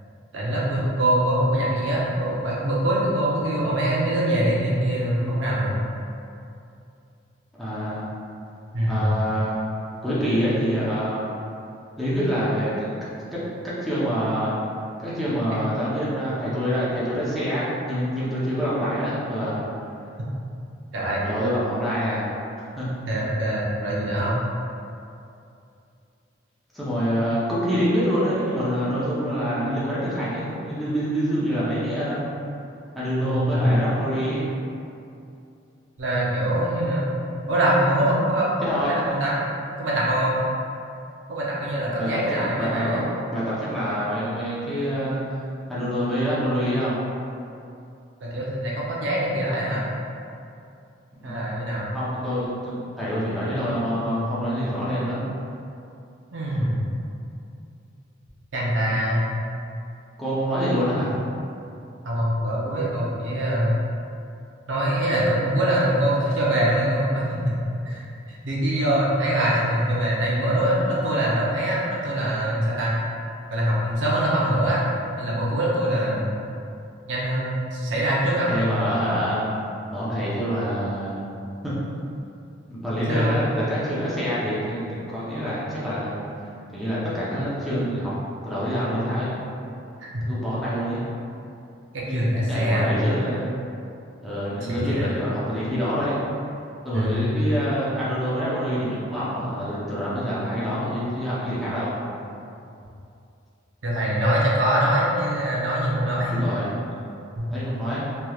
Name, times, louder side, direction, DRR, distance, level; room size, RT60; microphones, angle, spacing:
voice 1, 0.3-5.8 8.7-9.1 20.9-21.2 23.1-24.4 33.2-33.6 36.0-37.1 37.5-38.7 39.1-39.4 39.8-40.4 41.3-43.2 48.2-49.8 51.2-51.9 56.3-56.8 58.5-59.3 62.0-63.8 64.7-68.0 68.4-73.0 73.5-74.8 75.2-76.4 77.1-78.6 83.1-83.4 90.1-90.2 91.9-93.0 94.6-95.1 96.9-97.3 103.8-106.4 107.4-107.5, right 1 dB, 80° right, -5 dB, 0.6 m, -23 dB
voice 2, 7.6-8.1 8.9-9.6 10.0-11.2 12.0-12.9 13.4-14.6 15.0-19.6 21.2-22.3 22.8-22.9 26.7-32.2 32.9-34.5 38.6-38.9 41.9-45.4 45.7-47.0 51.2-51.4 51.9-55.2 60.2-61.2 78.5-79.4 79.9-81.2 81.6-81.7 82.7-86.1 86.7-89.3 90.2-91.0 92.1-93.5 94.2-96.2 96.8-101.9 106.3-106.7 107.5-108.0, equal, ahead, -11 dB, 0.6 m, -26 dB
3.2 x 2.9 x 2.3 m, 2.6 s
head